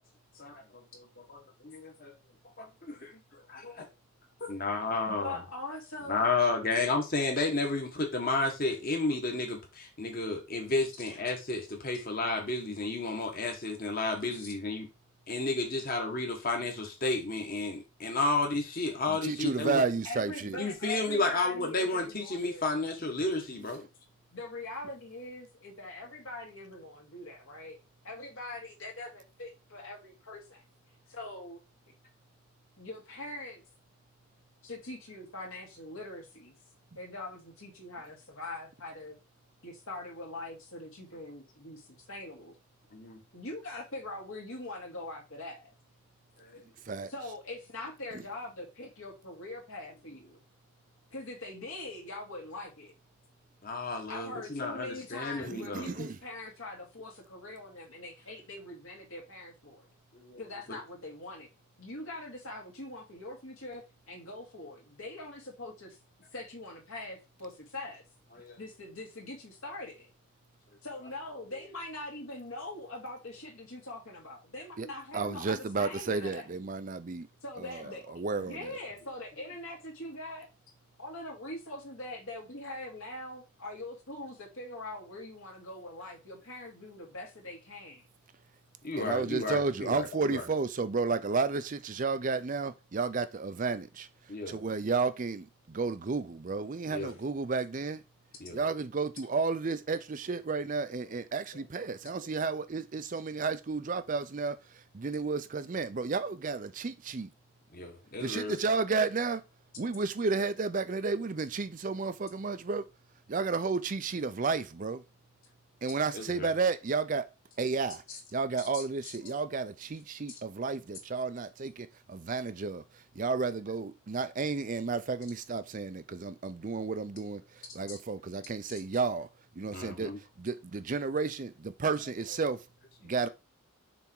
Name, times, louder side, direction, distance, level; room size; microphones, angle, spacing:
voice 1, 1.8-2.1 2.8-3.0 3.6-3.7 4.4-5.4 6.1-14.9 15.3-19.8 20.6-23.9 42.9-43.2 46.4-46.6 53.6-56.0 60.1-60.4 68.4-68.6 75.2-75.3 88.8-90.4 94.3-94.6 96.9-97.1 98.4-98.6 107.7-108.6 116.1-116.5 119.3-119.4 129.7-130.2, left 3 dB, 40° left, 1.6 m, -32 dB
voice 2, 5.1-6.3 11.1-11.2 14.3-14.5 20.0-22.7 24.3-27.8 28.0-30.6 31.1-31.6 32.8-33.6 34.6-36.5 37.0-39.2 39.6-42.6 43.3-45.7 47.1-50.4 51.1-52.9 54.1-59.9 60.4-61.5 61.8-66.0 66.3-68.0 68.6-70.1 70.8-76.5 77.4-80.5 81.0-88.0 118.1-118.2 118.6-119.2 120.3-120.4 127.7-128.0, left 2 dB, 70° left, 2.6 m, -42 dB
voice 3, 19.1-20.6 46.9-47.1 55.5-56.2 74.8-74.9 75.1-77.3 77.6-78.8 89.0-94.1 94.5-98.0 98.5-104.6 104.9-107.3 108.2-109.4 109.8-112.8 113.3-115.0 115.8-117.3 117.6-118.0 118.3-122.8 123.2-127.4 127.8-129.3 129.6-130.1 130.4-132.6 133.0-133.3, right 4 dB, 35° right, 0.5 m, -32 dB
7.0 x 3.5 x 4.6 m
head